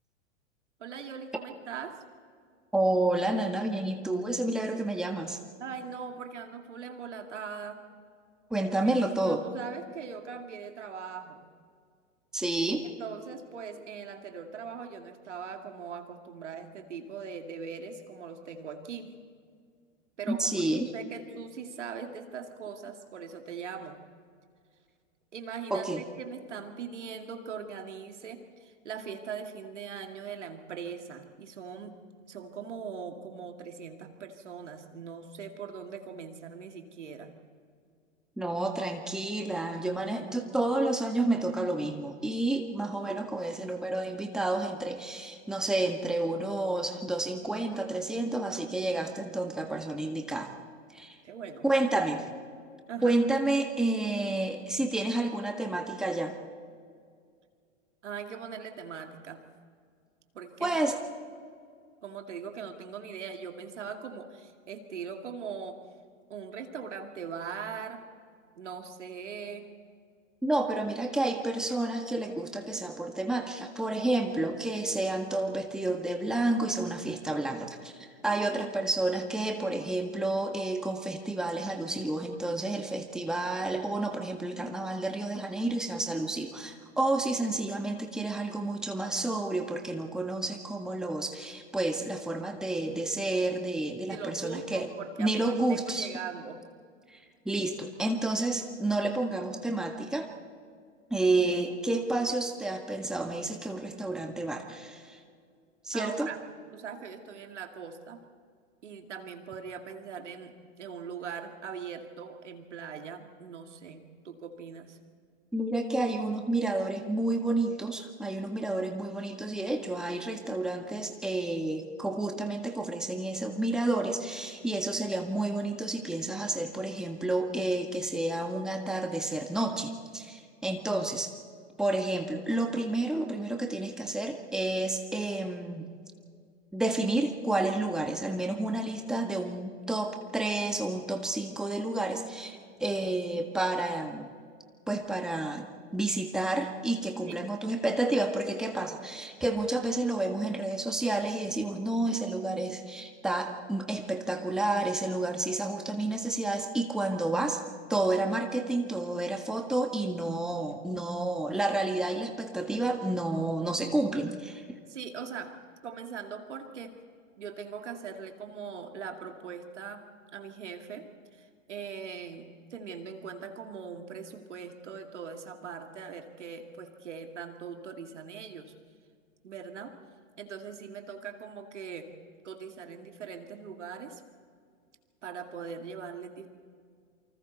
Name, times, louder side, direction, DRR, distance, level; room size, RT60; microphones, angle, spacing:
voice 1, 0.8-2.0 5.6-7.8 8.6-8.7 9.2-11.5 12.8-19.1 20.2-24.0 25.3-32.0 32.3-37.3 51.2-51.7 52.9-53.1 58.0-59.4 60.3-60.7 62.0-65.8 66.3-68.0 68.6-69.7 70.5-70.7 94.1-96.6 105.9-106.4 106.7-108.2 108.8-115.0 147.2-147.4 160.9-161.1 164.9-165.6 165.8-166.9 167.4-170.1 170.3-178.7 179.4-180.0 180.4-182.1 182.4-184.2 185.2-186.5, right 6 dB, 65° right, 5 dB, 2.4 m, -41 dB
voice 2, 2.7-5.4 8.5-9.4 12.3-12.8 20.4-20.9 25.7-26.0 38.4-50.5 50.9-51.2 51.6-52.2 53.0-56.4 60.6-61.0 70.4-94.9 95.2-96.1 97.1-97.2 97.4-100.3 101.1-105.2 105.8-106.3 115.5-131.3 131.8-135.9 136.7-144.3 144.9-145.7 145.9-157.6 157.9-164.6, right 2 dB, ahead, 4 dB, 1.5 m, -30 dB
28.0 x 25.0 x 4.1 m, 2.1 s
figure-of-eight pair, 100°, 38 cm